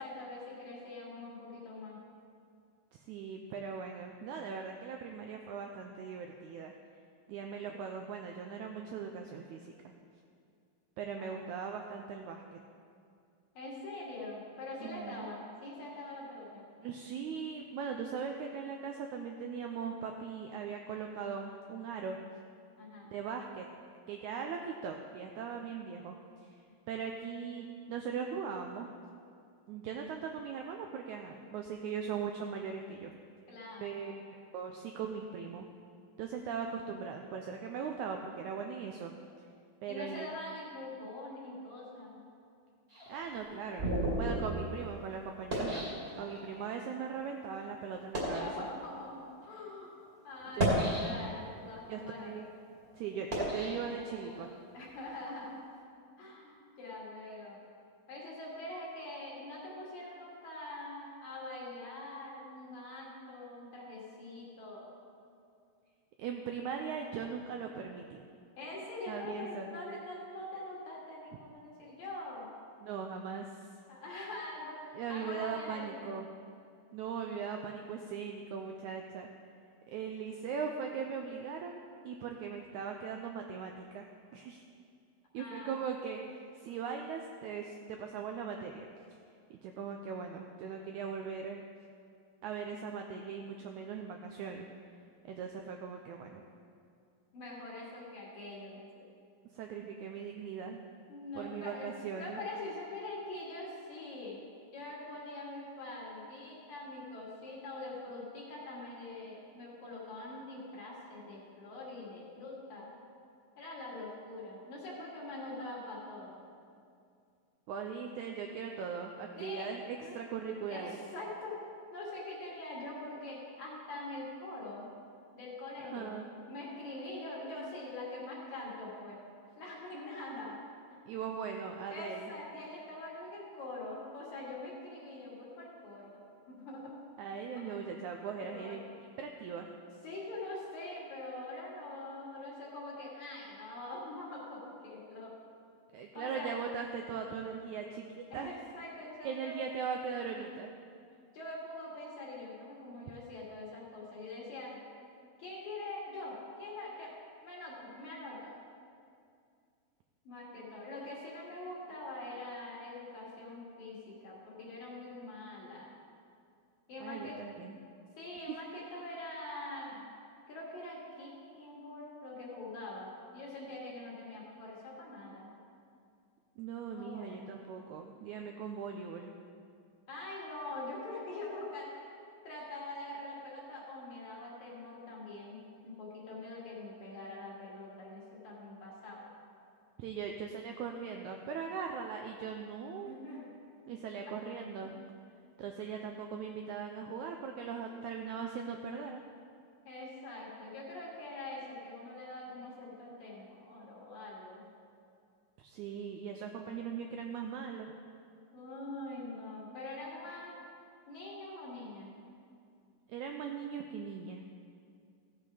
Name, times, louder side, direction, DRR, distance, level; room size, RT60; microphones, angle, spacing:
voice 1, 0.0-2.0 11.2-11.4 13.5-16.7 22.8-23.1 33.5-34.2 39.9-42.2 48.1-52.5 54.7-55.6 56.2-57.6 58.1-64.9 68.6-72.5 73.9-76.1 85.4-85.8 97.3-99.1 101.1-104.4 104.7-112.9 113.6-116.4 119.4-119.7 120.0-120.2 120.7-121.6 121.9-124.9 125.3-129.2 129.6-130.6 131.9-136.2 136.5-136.9 137.5-137.8 138.3-138.8 140.0-145.3 146.1-146.6 148.3-149.6 150.3-150.5 151.3-154.8 155.4-157.1 157.4-158.5 160.2-165.9 166.9-167.4 168.1-170.1 170.5-175.6 176.9-177.7 180.1-182.2 182.4-189.3 193.1-193.5 194.8-194.9 199.8-204.7 208.5-210.5 211.1-212.1, left 2 dB, 55° left, -4 dB, 3.5 m, -44 dB
voice 2, 2.9-6.7 7.3-9.7 11.0-12.6 14.8-15.3 16.8-22.2 23.0-23.7 24.1-26.1 26.4-26.6 26.9-28.9 29.7-33.1 33.8-34.1 34.5-35.7 36.2-39.1 39.8-40.3 43.1-45.9 46.2-48.7 50.5-50.7 51.9-52.5 52.9-54.5 66.2-68.2 69.1-69.7 72.8-73.7 74.9-76.3 76.9-79.3 79.9-84.6 85.3-88.9 89.5-91.6 92.4-94.7 95.2-96.4 99.5-100.8 101.3-102.4 117.7-121.0 125.9-126.3 131.1-132.3 137.2-138.8 139.2-139.7 145.9-148.5 149.2-150.7 167.0-167.8 168.5-168.6 176.6-179.3 190.0-193.2 193.9-194.9 195.6-199.2 205.6-207.9 213.1-214.4, right 6 dB, 85° right, 3 dB, 1.7 m, -40 dB
sound 1, 42.9-46.6 47.3-47.4 48.0-48.5 49.3-49.4 50.4-51.5 52.0-54.5, equal, 20° right, 2.1 m, -34 dB
16.0 x 7.5 x 4.9 m, 2.4 s
omnidirectional pair, 4.1 m